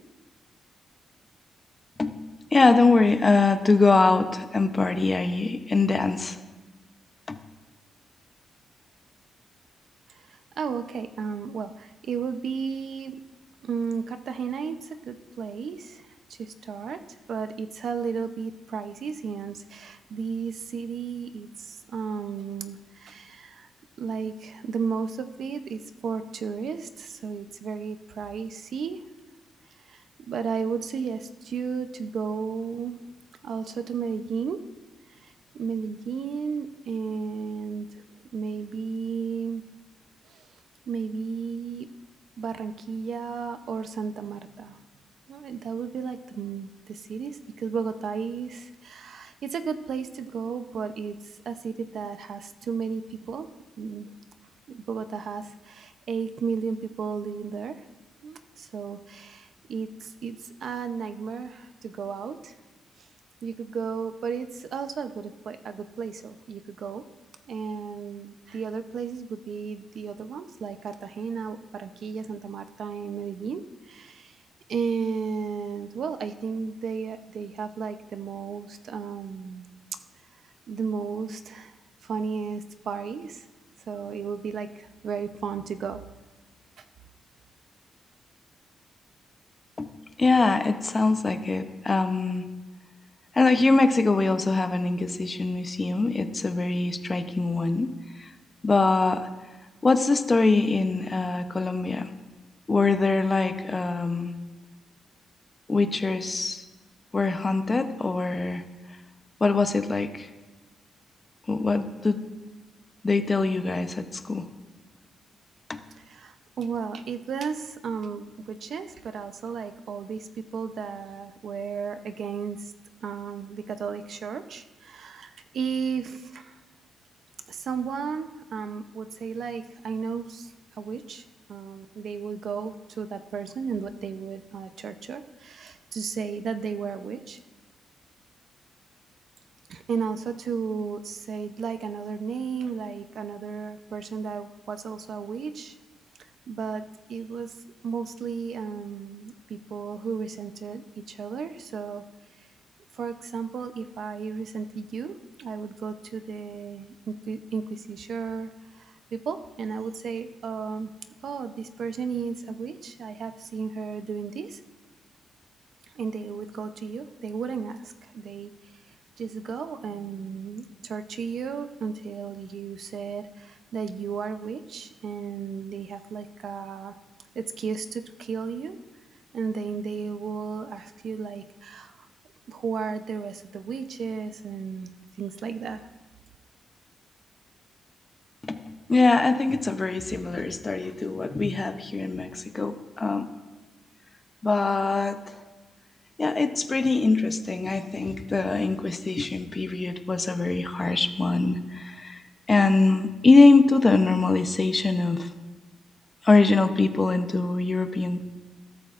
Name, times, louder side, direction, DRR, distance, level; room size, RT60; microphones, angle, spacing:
voice 1, 2.5-6.4 7.3-7.4 89.8-89.9 90.2-92.4 93.3-97.9 98.2-98.3 98.6-99.3 99.8-102.1 102.7-104.3 105.7-106.6 107.1-108.6 109.4-110.3 111.5-112.2 113.0-114.4 115.7-115.8 188.4-188.6 188.9-193.3 194.4-195.2 196.2-202.2 202.5-205.3 206.2-208.2, left 3 dB, 25° left, 8 dB, 0.7 m, -23 dB
voice 2, 10.1-13.2 13.6-23.7 24.0-29.1 29.9-33.0 33.4-34.6 35.1-38.0 38.3-39.6 40.3-40.5 40.9-41.9 42.4-44.8 45.3-53.5 53.8-54.1 54.7-57.9 58.2-62.5 63.0-63.1 63.4-67.0 67.5-74.4 74.7-79.7 80.7-81.7 82.0-83.4 83.9-86.0 86.8-86.9 116.0-122.7 123.0-126.6 127.5-137.4 139.7-145.8 146.5-146.8 147.1-147.5 147.8-152.0 152.4-152.5 152.9-160.9 161.2-164.6 165.9-168.5 168.9-177.0 177.3-178.8 179.3-182.1 182.5-184.9 185.2-185.9, right 6 dB, 60° right, 9 dB, 0.7 m, -34 dB
21.5 x 13.0 x 2.5 m, 1.2 s
cardioid pair, 140°, 0 cm